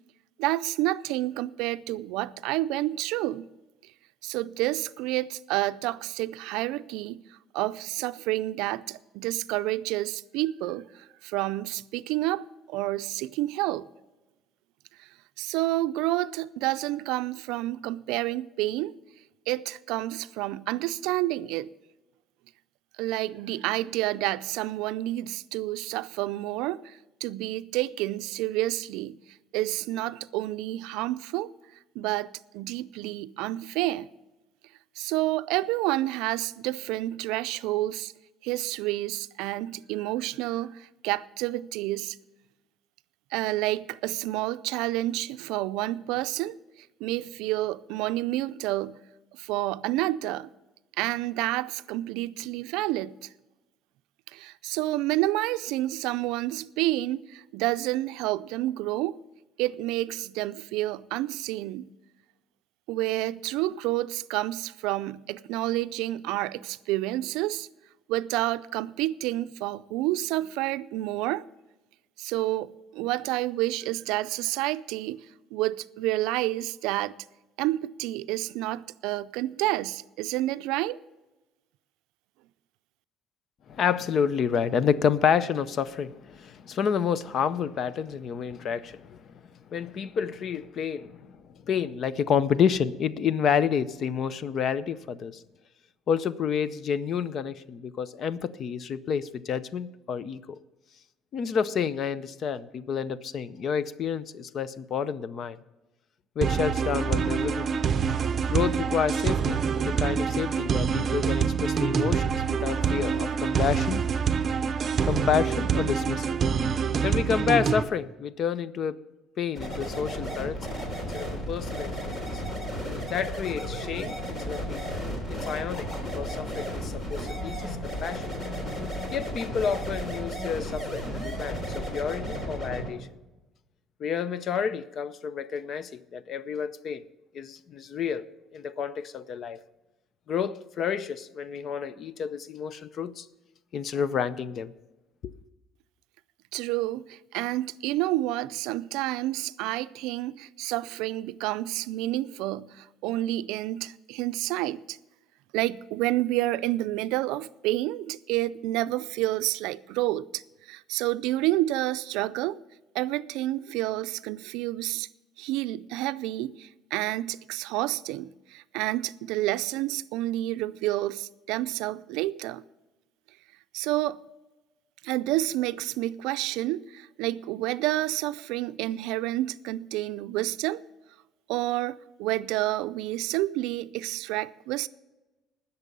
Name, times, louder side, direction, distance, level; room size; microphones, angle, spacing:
voice 1, 0.4-3.5 4.2-7.2 7.5-13.9 15.0-15.1 15.4-18.9 19.5-21.7 23.0-29.2 29.5-31.5 32.0-34.1 35.0-38.1 38.4-42.2 43.3-46.6 47.0-49.0 49.4-50.5 51.0-53.3 54.3-59.2 59.6-61.9 62.9-67.7 68.1-71.4 72.2-75.3 75.5-77.1 77.6-81.0 146.5-155.0 155.5-162.6 162.9-165.1 165.4-172.6 173.7-174.2 175.0-180.8 181.5-184.9, right 17 dB, 85° right, 0.4 m, -29 dB
voice 2, 83.7-89.2 89.7-95.4 96.1-100.6 101.3-105.6 106.4-107.8 108.5-114.0 115.0-116.3 117.0-119.0 119.4-120.6 121.0-122.4 123.1-124.2 124.5-124.9 125.3-128.3 128.8-133.1 134.0-137.0 137.3-138.3 138.5-139.6 140.3-143.3 143.7-144.7 145.2-145.3, left 7 dB, 45° left, 0.6 m, -29 dB
sound 1, 106.4-117.8, right 6 dB, 35° right, 0.7 m, -26 dB
sound 2, 119.6-132.9, equal, 30° left, 3.3 m, -34 dB
19.0 x 6.8 x 5.4 m
cardioid pair, 120°, 0 cm